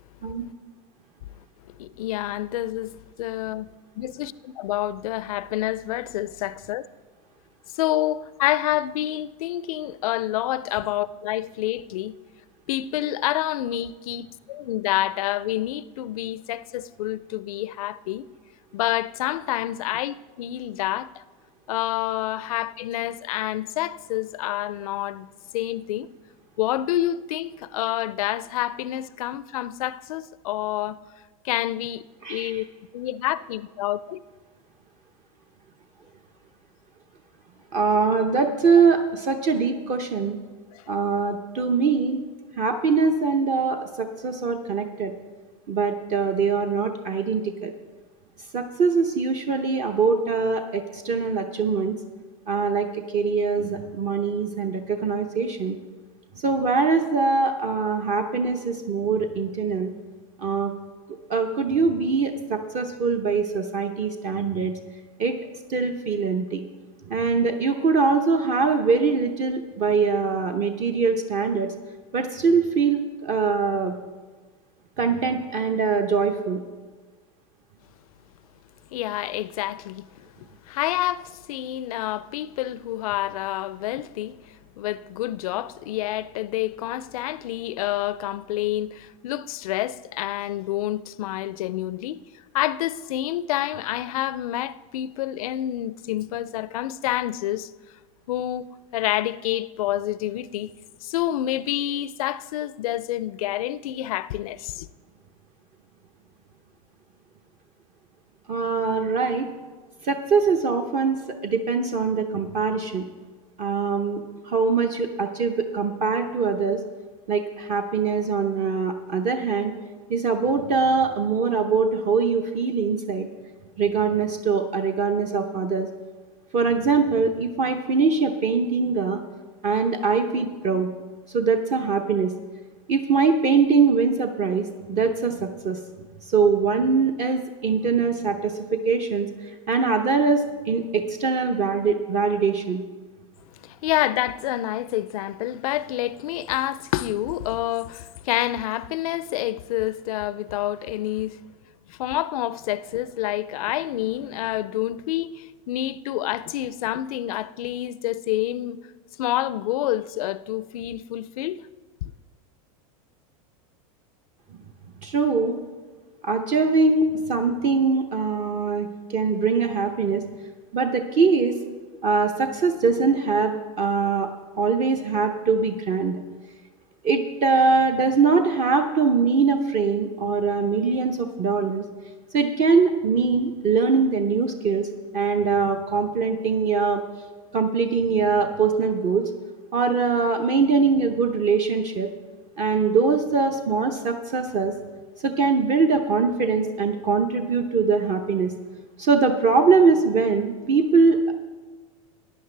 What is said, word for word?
Yeah, and this is the discussion about the happiness versus success. So, I have been thinking a lot about life lately. People around me keep saying that uh, we need to be successful to be happy, but sometimes I feel that uh, happiness and success are not the same thing. What do you think? Uh, does happiness come from success, or can we eh, be happy without it? Uh, that's a, such a deep question. Uh, to me, happiness and uh, success are connected, but uh, they are not identical. Success is usually about uh, external achievements uh, like careers, monies, and recognition. So, whereas the uh, happiness is more internal, uh, uh, could you be successful by society standards yet still feel empty? And you could also have very little by uh, material standards but still feel uh, content and uh, joyful. Yeah, exactly. I have seen uh, people who are uh, wealthy with good jobs, yet they constantly uh, complain, look stressed, and don't smile genuinely. At the same time, I have met people in simple circumstances who eradicate positivity. So maybe success doesn't guarantee happiness. Uh, right. Success is often s- depends on the comparison. Um, how much you achieve compared to others. Like happiness, on uh, other hand, is about uh, more about how you feel inside, regardless to uh, regardless of others. For example, if I finish a painting uh, and I feel proud, so that's a happiness. If my painting wins a prize, that's a success. So one is internal satisfactions and other is in external valid- validation. Yeah, that's a nice example. But let me ask you, uh, can happiness exist uh, without any form of success? Like, I mean, uh, don't we need to achieve something, at least the same small goals uh, to feel fulfilled? True, achieving something uh, can bring a happiness, but the key is uh, success doesn't have uh, always have to be grand. It uh, does not have to mean a frame or uh, millions of dollars. So it can mean learning the new skills and uh, completing your completing your personal goals or uh, maintaining a good relationship. And those uh, small successes so can build a confidence and contribute to the happiness. So the problem is when people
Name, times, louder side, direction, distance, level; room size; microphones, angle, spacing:
voice 1, 1.8-2.9 3.2-6.8 7.7-12.2 12.7-18.2 18.7-21.2 21.7-25.3 25.5-26.1 26.6-31.0 31.4-32.0 32.3-32.7 32.9-34.2 40.7-40.8 78.9-80.1 80.7-84.4 84.8-92.2 92.5-97.7 98.3-98.7 98.9-100.7 101.0-104.9 143.6-151.4 151.9-158.8 159.2-161.6, left 14 dB, 80° left, 0.4 m, -28 dB
voice 2, 32.2-32.6 37.7-40.4 40.9-42.2 42.6-45.1 45.7-47.7 48.5-51.9 52.5-55.8 56.4-59.9 60.4-60.7 61.3-64.7 65.2-65.4 65.7-66.6 67.1-71.7 72.1-73.9 75.0-76.6 108.5-109.5 110.0-111.2 111.4-113.0 113.6-116.8 117.3-119.7 120.1-123.3 123.8-125.9 126.5-129.2 129.6-130.9 131.3-132.3 132.9-135.8 136.3-138.5 138.8-139.3 139.7-142.8 165.0-165.6 166.2-170.2 170.7-171.5 172.0-174.3 174.6-176.2 177.0-181.8 182.3-187.0 187.5-189.3 189.7-192.1 192.6-194.8 195.2-198.5 199.0-201.3, right 5 dB, 40° right, 0.8 m, -22 dB
14.0 x 9.9 x 3.3 m
hypercardioid pair, 120°, 18 cm